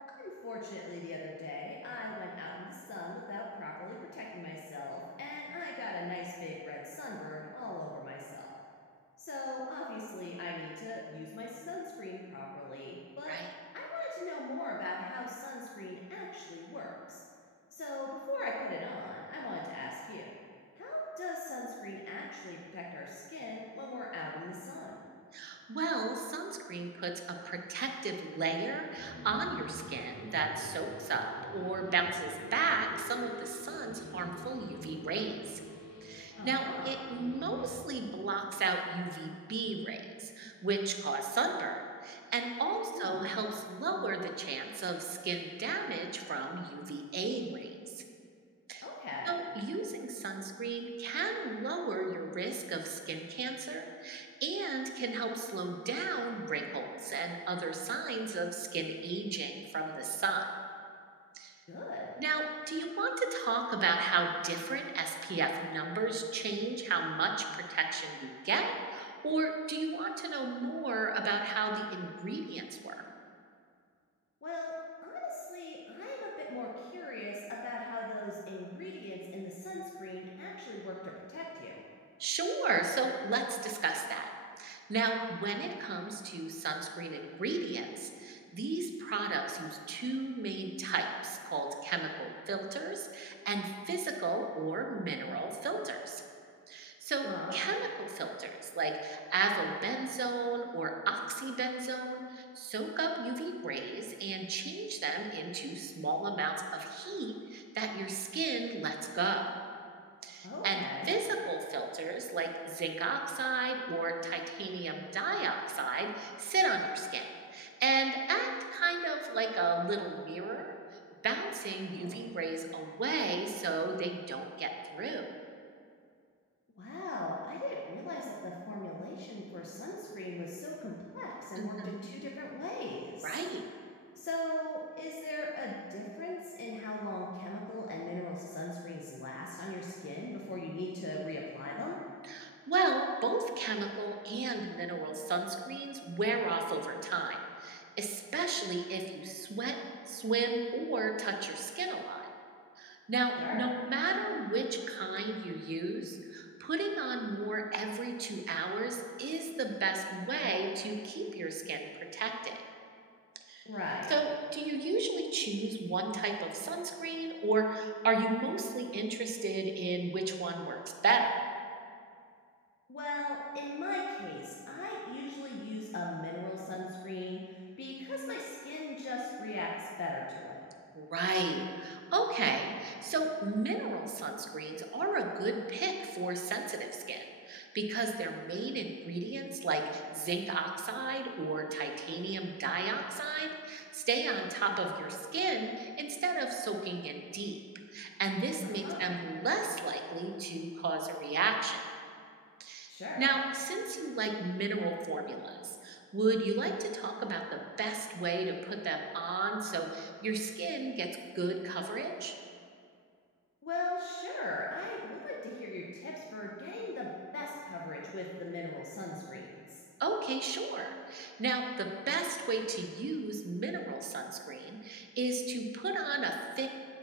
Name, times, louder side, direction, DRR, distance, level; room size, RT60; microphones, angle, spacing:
voice 1, 0.2-8.5 9.2-13.4 13.7-17.2 17.7-20.3 20.8-25.0 36.4-37.0 42.9-43.3 48.8-49.3 61.7-62.1 74.4-74.7 75.0-81.7 97.2-97.6 110.4-111.1 121.8-122.4 126.8-133.3 134.2-142.0 153.4-153.6 163.7-164.1 172.9-180.6 198.6-199.1 202.9-203.2 213.6-219.5, left 2 dB, 45° left, -1 dB, 0.4 m, -40 dB
voice 2, 25.3-27.1 27.4-35.6 36.0-48.0 48.7-48.9 49.3-60.5 61.3-61.5 62.2-72.9 82.2-84.3 84.6-96.2 96.7-109.5 110.2-120.7 121.2-125.3 131.6-132.1 133.2-133.6 142.3-149.8 150.1-152.3 152.8-162.5 163.5-163.6 164.1-171.4 180.9-197.6 197.9-201.9 202.6-202.9 203.2-211.1 211.3-212.3 220.0-226.7, right 4 dB, 45° right, 5 dB, 0.4 m, -34 dB
sound 1, 29.0-37.7, left 1 dB, 80° left, 0.8 m, -47 dB
7.8 x 4.0 x 3.9 m, 2.2 s
head